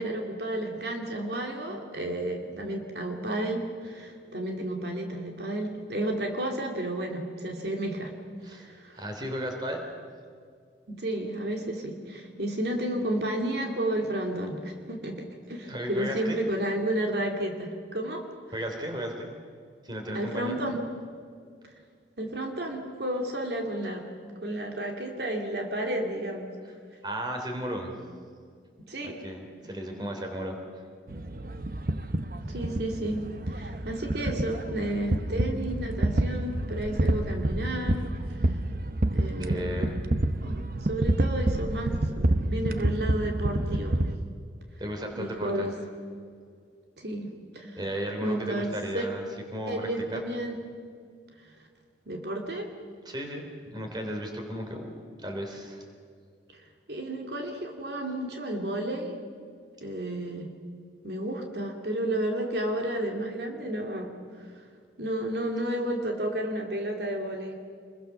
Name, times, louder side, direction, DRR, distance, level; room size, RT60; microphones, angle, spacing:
voice 1, 0.0-8.1 8.5-9.0 10.9-18.3 20.1-20.8 22.2-24.1 24.4-26.5 28.9-29.2 32.5-38.6 39.1-39.8 40.4-44.0 45.2-45.7 47.0-47.8 48.2-49.1 49.7-50.6 52.1-52.7 56.5-56.6 56.9-59.2 59.8-60.5 61.0-64.6 65.0-67.5, right 1 dB, 70° right, 2 dB, 2.6 m, -32 dB
voice 2, 8.9-9.8 15.7-16.4 18.5-19.3 19.8-20.6 27.0-27.9 29.2-30.6 39.4-40.0 44.8-45.7 47.8-49.2 49.5-49.8 50.1-50.2 53.0-53.5 53.7-54.9 55.2-55.8, equal, 25° right, 3 dB, 3.2 m, -34 dB
sound 1, 31.1-44.2, right 1 dB, 50° right, 0.9 m, -28 dB
27.0 x 22.0 x 6.9 m, 2.1 s
head